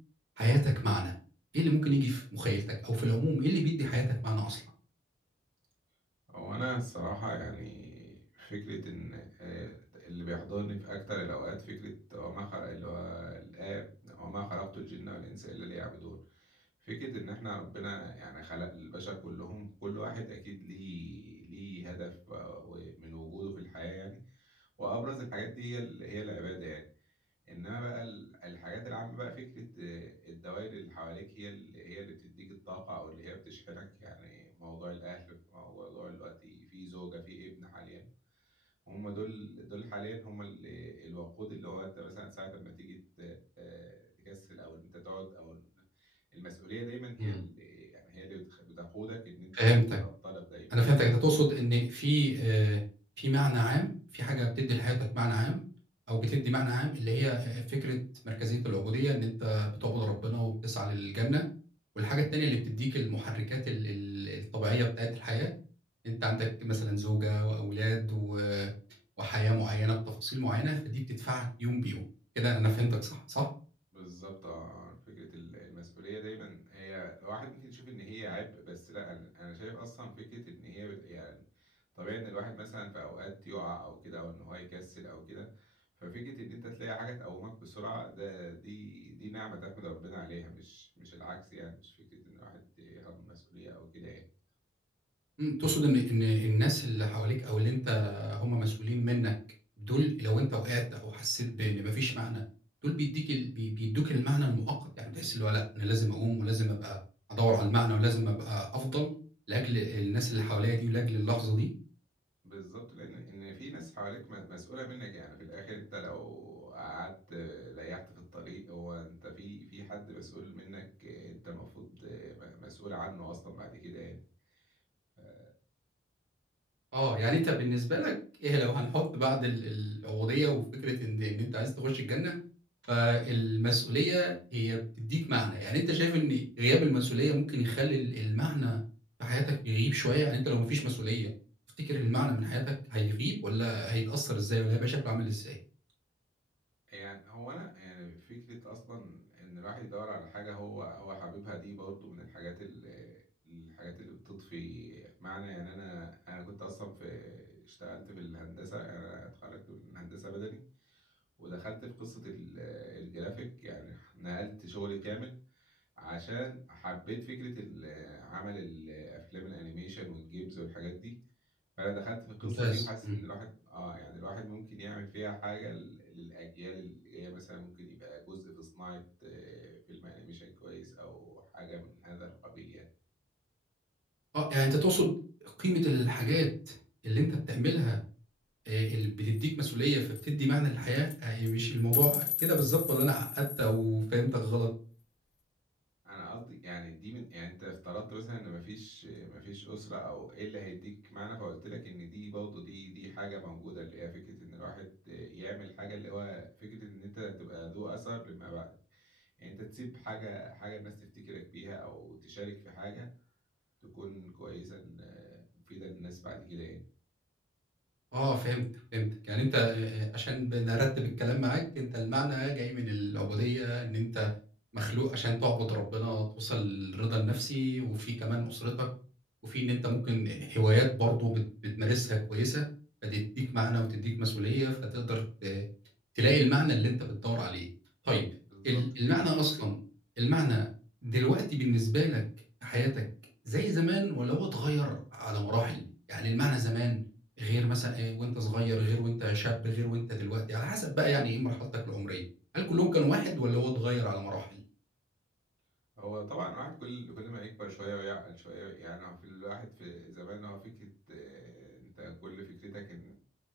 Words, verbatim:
حياتك معنى، إيه اللي ممكن ييجي في مخيلتك أو في العموم إيه اللي بيدّي حياتك معنى أصلًا؟ هو أنا الصراحة يعني فكرة إن آآ اللي بيحضرني في أكتر الأوقات فكرة وما خ اللي هو الآية وما خلقت الجن والإنس إلا ليعبدون. فكرة إن إحنا ربنا يعني خلق البشر كلّهم، كل واحد أكيد ليه ليه هدف ومن وجوده في الحياة يعني، وأبرز الحاجات دي هي ال هي العبادة يعني. إنما بقى ال الحاجات العامة بقى فكرة آآ الدوائر اللي حواليك هي ال هي اللي بتدّيك الطاقة أو اللي هي بتشحنك، يعني موضوع الأهل، موضوع دلوقتي في زوجة، في ابن حاليًا، هم دول دول حاليًا هم ال الوقود اللي هو أنت مثلًا ساعة أمّا تيجي ت آآ تكسّل أو إن أنت تقعد أو ال المسؤولية دايمًا هي إمم. ال يعني هي اللي بتخ بتقودك إن أنت فهمتك، تنطلق دايمًا. أنا فهمتك، أنت تقصد إن في آآ، في معنى عام، في حاجة بتدّي لحياتك معنى عام أو بتدّي معنى عام اللي هي آآ، فكرة مركزية العبودية، إن أنت بتعبد ربنا وبتسعى للجنة، والحاجة التانية اللي بتدّيك المحركات ال ال الطبيعية بتاعة الحياة، أنت عندك مثلًا زوجة وأولاد و وحياة معيّنة بتفاصيل معيّنة، فدي بتدفعك يوم بيوم، كده أنا فهمتك صح، صح؟ بالضبط آه، فكرة ال المسؤولية دايمًا هي الواحد ممكن يشوف إن هي عبء، بس لأ، أنا أنا شايف أصلًا فكرة إن هي بت يعني طبيعي إن الواحد مثلًا في أوقات يُقع أو كده أو إن هو يكسّل أو كده، ففكرة إن أنت تلاقي حاجة تقوّمك بسرعة ده دي دي نعمة تحمد ربنا عليها، مش مش العكس يعني، مش فكرة إن الواحد يحمّل مسؤولية أو كده يعني. إمم، تقصد إن إن الناس اللي حواليك أو اللي أنت هم مسؤولين منّك، دول لو أنت وقعت أو حسّيت بإن ما فيش معنى، دول بيدّيك ال بي بيدّوك المعنى المؤقت، يعني بتحس اللي هو لأ، أنا لازم أقوم ولازم أبقى أدوّر على المعنى ولازم أبقى أفضل لأجل الناس اللي حواليّا دي ولأجل اللحظة دي؟ بالضبط، لإن إن في ناس حواليك م مسؤولة منّك، يعني في الآخر أنت لو قعدت ريّحت في الطريق، هو أنت في في حد مسؤول منّك أنت المفروض م مسؤول عنّه أصلًا بعد كده يعني. آه، يعني أنت بالنسبة لك إيه لو هنحُط بعد ال العبودية وفكرة إن إن أنت عايز تخُش الجنة، فالمسؤولية هي بتدّيك معنى، يعني أنت شايف إن غياب المسؤولية ممكن يخلّي ال المعنى في حياتك يغيب شوية؟ يعني أنت لو ما فيش مسؤولية، تفتكر المعنى من حياتك هيغيب والّا هيتأثّر إزاي والّا هيبقى شكله عامل إزاي؟ يعني هو أنا يعني فكرة أصلًا إن الواحد يدوّر على حاجة هو هو حاببها دي برضه من الحاجات ال الحاجات اللي بتضفي معنى، يعني أنا أنا كنت أصلًا في اشتغلت في الهندسة، يعني أنا اتخرّجت من هندسة مدني، ودخلت في قصة ال الجرافيك، يعني ح نقلت شغلي كامل عشان حبيت فكرة ال عمل الأفلام الأنيميشن والجيمز والحاجات دي. فأنا دخلت في القصة دي ممتاز، وحاسس إمم. إن الواحد آه، يعني الواحد ممكن يعمل فيها حاجة ل للأجيال اللي جاية، مثلًا ممكن يبقى جزء في صناعة آه، فيلم أنيميشن كويس أو حاجة من هذا القبيل يعني. آه، يعني أنت تقصد قيمة الحاجات اللي أنت بتعملها آآ اللي بتدّيك مسؤولية فبتدّي معنى للحياة، آآ مش الموضوع كده بالضبط والّا أنا عقّدت أو فهمتك غلط؟ أنا قصدي يعني دي من يعني أنت افترضت مثلًا إن ما فيش ما فيش أسرة أو إيه اللي هيدّيك معنى، فقُلت لك إن دي برضه دي دي حاجة موجودة، اللي هي فكرة إن الواحد يعمل حاجة، اللي هو فكرة إن أنت تبقى ذو أثر لما بعدك. يعني أنت تسيب حاجة حاجة الناس تفتكرك بيها أو تشارك في حاجة تكون كويسة إن مفيدة للناس بعد كده يعني. آه فهمتك، فهمتك. يعني أنت آآ عشان بنرتّب الكلام معاك، أنت المعنى جاي من العبودية، إن أنت مخلوق عشان تعبد ربنا، توصل للرضا النفسي، وفي كمان أسرتك، وفي إن أنت ممكن هوايات برضه بت بتمارسها كويسة، فتدّيك معنى وتدّيك مسؤولية، فتقدر ت تلاقي المعنى اللي أنت بتدوّر عليه. طيب ال بالضبط كده، المعنى بالضبط كده. أصلًا، المعنى دلوقتي بالنسبة لك في حياتك زي زمان والّا هو اتغيّر على مراحل؟ يعني المعنى زمان غير مثلًا آآ وأنت صغير، غير وأنت شاب، غير وأنت دلوقتي، على حسب بقى يعني إيه مرحلتك العمرية. هل كلّهم كانوا واحد والّا هو اتغيّر على مراحل؟ هو طبعًا الواحد كل كل ما يكبر شوية ويعقل شوية، يعني هو في الواحد في زمان هو فكرة آه، أنت كل فكرتك إن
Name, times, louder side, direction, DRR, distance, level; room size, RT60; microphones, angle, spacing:
voice 1, 0.4-1.1 1.5-4.6 47.2-47.4 49.6-50.0 50.7-52.8 53.2-55.6 56.1-58.0 58.2-61.4 61.9-65.5 66.0-68.7 69.2-72.0 72.3-73.5 95.4-99.3 99.8-102.4 102.8-107.0 107.3-109.1 109.5-111.7 126.9-132.3 132.9-138.8 139.2-141.3 141.8-145.6 172.6-173.1 184.3-185.1 185.6-186.8 187.0-188.0 188.6-194.7 218.1-218.6 218.9-224.3 224.7-228.9 229.4-232.6 233.0-235.6 236.1-237.7 238.0-238.3 238.6-239.8 240.2-240.6 241.0-242.2 242.6-243.0 243.4-245.8 246.1-247.0 247.4-251.6 251.8-252.2 252.5-254.6, equal, 70° right, 0 dB, 1.6 m, -30 dB
voice 2, 6.3-26.8 27.5-38.1 38.9-44.0 44.2-45.6 46.0-49.7 50.0-50.7 73.9-92.0 92.2-94.2 112.4-118.0 118.3-124.2 125.2-125.5 146.9-160.6 160.9-161.0 161.4-165.3 165.6-171.1 171.8-182.8 196.0-213.1 213.8-215.4 215.7-216.8 238.5-239.2 256.0-263.3, right 2 dB, 50° right, -4 dB, 2.3 m, -44 dB
sound 1, 189.0-189.1 189.4-189.5 189.7-189.9 190.1-190.3 190.9-191.1 191.5-193.8, left 10 dB, 70° left, 0.8 m, -33 dB
4.9 x 3.0 x 3.4 m, 0.37 s
head